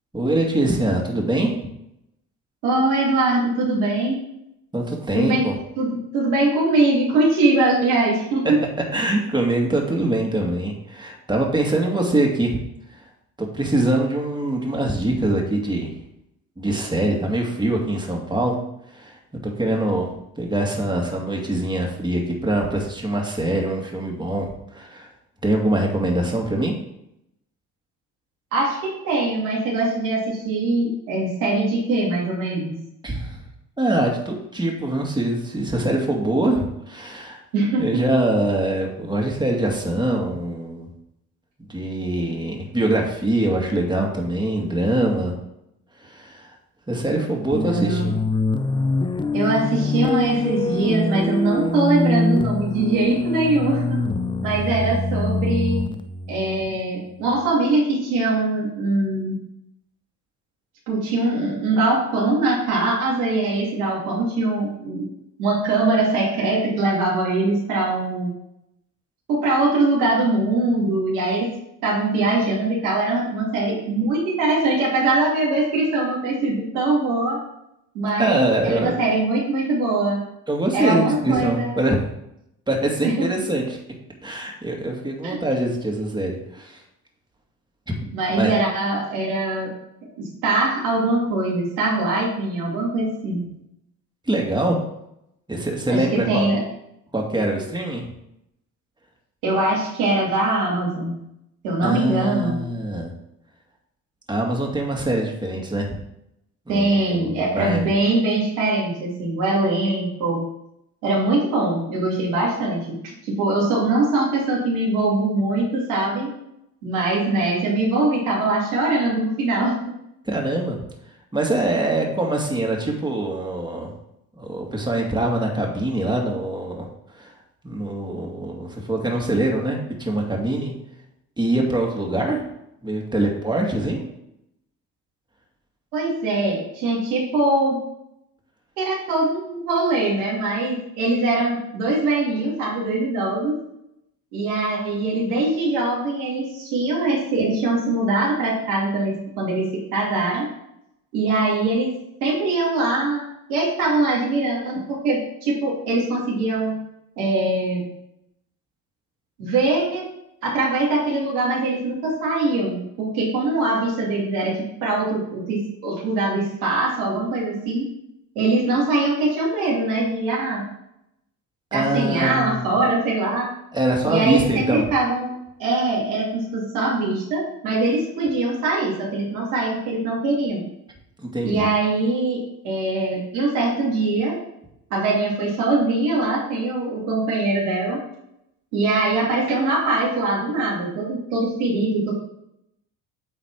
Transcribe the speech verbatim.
Oi, Letícia, tudo bem? Oi, Eduardo, tudo bem? Quanto Tudo bem, tempo? tudo, tudo bem comigo e contigo, aliás. Comigo tá tudo bem também. Tava pensando em você aqui. Tô precisando de, um, de umas dicas aqui de, de série. Tá meio frio aqui em São Paulo. Eu tô querendo pegar essa, essa noitezinha fria aqui pra, pra assistir uma série, um filme bom. Tem alguma recomendação pra mim? Acho que tenho, mas você gosta de assistir é, série de quê, mais ou menos? Ah, de todo tipo, viu? Se, se, se a série for boa, eu já eu gosto de série de ação, de biografia, eu acho legal também, drama. Se a série for boa, eu tô assistindo. Eu assisti uma esses dias, mas eu não tô lembrando o nome de jeito nenhum. Mas era sobre é, uma família que tinha um, um- tipo, tinha um, um galpão na casa, e aí esse galpão tinha um- um- uma câmara secreta que levava eles para um para outro lugar do mundo, e aí eles estavam viajando e tal. Era uma série muito interessante, apesar da minha descrição não ter sido tão boa, mas Ah, era uma eu, série muito, muito boa. eu gostei Era da alguma descrição. coisa. Pare- Parece ser interessante. Eu, eu fiquei com vontade de assistir essa série. Mas Mas, era, era Star alguma coisa, Star Lightning, alguma coisa assim. que legal. Você Acho que lembra qual, tem, qual que era o streaming? eu acho que era da Amazon, se eu não me engano. Ah, a Amazon tem uma série diferente, né? No, Tem, no, no é, é Prime. bem, bem diferente, assim, o elenco. Era muito bom, eu gostei bastante. Tipo, eu sou, não sou uma pessoa que me envolvo muito, sabe? Mas nessa eu me envolvi, tava lá chorando no final. Caramba. Mas é, é como assim? Era tipo. O pessoal entrava na cabine lá no, no. Você falou que era um celeiro, né? Que tinha uma cabine e ia pra outro lugar? Meio teleporte, assim? Pois é, tinha tipo, era todo um rolê, né? Mas eles eram dois velhinhos, sabe? Dois idosos. E aí eles, desde jovem, eles tinham esse, eles tinham se mudado para casa quando eles, quando eles se casaram. E aí eles sempre iam lá, e aí ficavam lá admirando, porque, tipo, eles conseguiam é, ver através daquele lugar, mas eles nunca saíam. Porque como a vista deles era, tipo, para outro, outro, es- outro lugar do espaço, alguma coisa assim, eles não saíam porque tinham medo, né? De, ah, assanhar lá Ah, fora, sei lá. era só a E aí vista, eles sempre então. ficavam, é, era como se fosse só a vista, mas eles podiam sair, só que eles não saíam porque eles não queriam. E Entendi. aí, é, em um certo dia, a velhinha foi sozinha lá, sem o, o companheiro dela. E aí apareceu um rapaz lá do nada, todo, todo ferido, todo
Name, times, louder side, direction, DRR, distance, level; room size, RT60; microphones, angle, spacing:
voice 1, 0.1-1.5 4.7-5.5 8.9-12.6 12.9-13.1 13.4-15.9 16.6-18.6 18.9-20.1 20.4-25.1 25.4-26.7 33.0-33.4 33.8-37.4 37.8-40.9 41.7-45.3 46.0-46.5 46.9-48.2 78.2-78.9 80.5-82.0 82.7-83.8 84.2-86.8 87.9-88.5 94.3-94.8 95.5-96.5 97.1-98.0 101.8-103.1 104.3-105.9 106.7-107.9 120.2-120.8 121.3-123.9 124.4-126.9 127.1-127.3 127.6-130.7 131.4-132.4 132.8-134.1 171.7-172.7 173.7-174.8 181.2-181.7, right 1 dB, 10° right, 0 dB, 2.1 m, -23 dB
voice 2, 2.6-4.2 5.1-5.5 5.8-5.9 6.1-8.6 28.5-32.7 37.5-38.0 44.6-44.7 47.6-48.1 49.3-54.0 54.4-55.8 56.3-59.4 60.9-65.1 65.4-68.3 69.3-71.5 71.8-77.4 77.9-80.2 80.7-81.8 83.0-83.3 85.2-85.4 88.1-89.7 90.2-93.4 95.9-96.6 99.4-101.2 101.6-102.6 106.7-110.4 111.0-116.3 116.8-119.8 135.9-137.8 138.8-143.6 144.3-150.5 151.1-151.9 152.2-153.2 153.5-156.8 157.2-157.9 159.4-160.1 160.4-167.9 168.4-170.6 171.7-173.5 174.1-175.3 175.6-180.6 181.4-184.4 184.9-188.0 188.7-192.1, right 2 dB, 85° right, -4 dB, 2.4 m, -22 dB
sound 1, 47.5-57.4, left 2 dB, 10° left, 0.5 m, -24 dB
8.6 x 4.0 x 4.6 m, 0.79 s
hypercardioid pair, 60°, 42 cm